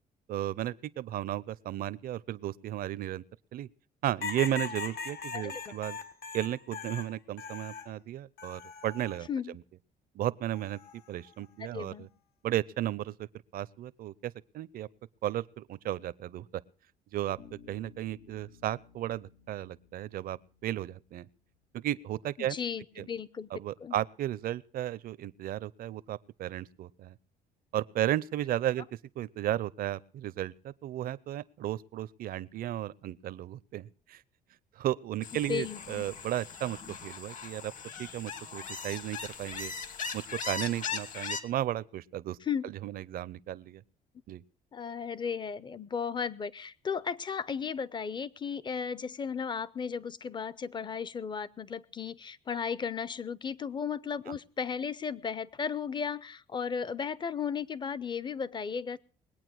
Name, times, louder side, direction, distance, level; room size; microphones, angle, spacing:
voice 1, 0.3-3.2 3.5-3.7 4.0-6.0 6.3-9.6 10.1-10.8 11.1-12.1 12.4-14.9 15.2-16.6 17.1-21.3 21.7-22.6 23.0-23.1 23.5-27.2 27.7-28.9 29.2-34.2 34.8-37.7 38.0-39.7 40.1-42.4 42.6-43.8 44.3-44.4 54.3-54.4, right 13 dB, 60° right, 0.6 m, -34 dB
sound 1, 4.2-7.9 8.4-9.2 10.5-11.0, left 5 dB, 65° left, 1.5 m, -40 dB
voice 2, 5.3-5.7 9.3-9.6 11.6-12.1 22.4-23.5 23.8-23.9 35.5-35.8 42.5-42.7 44.7-59.0, left 6 dB, 25° left, 0.7 m, -35 dB
Bass guitar, 17.4-21.4, left 7 dB, 90° left, 2.5 m, -58 dB
sound 2, 35.2-41.4, left 5 dB, 50° left, 1.7 m, -39 dB
21.0 x 8.8 x 6.3 m
cardioid pair, 110°, 17 cm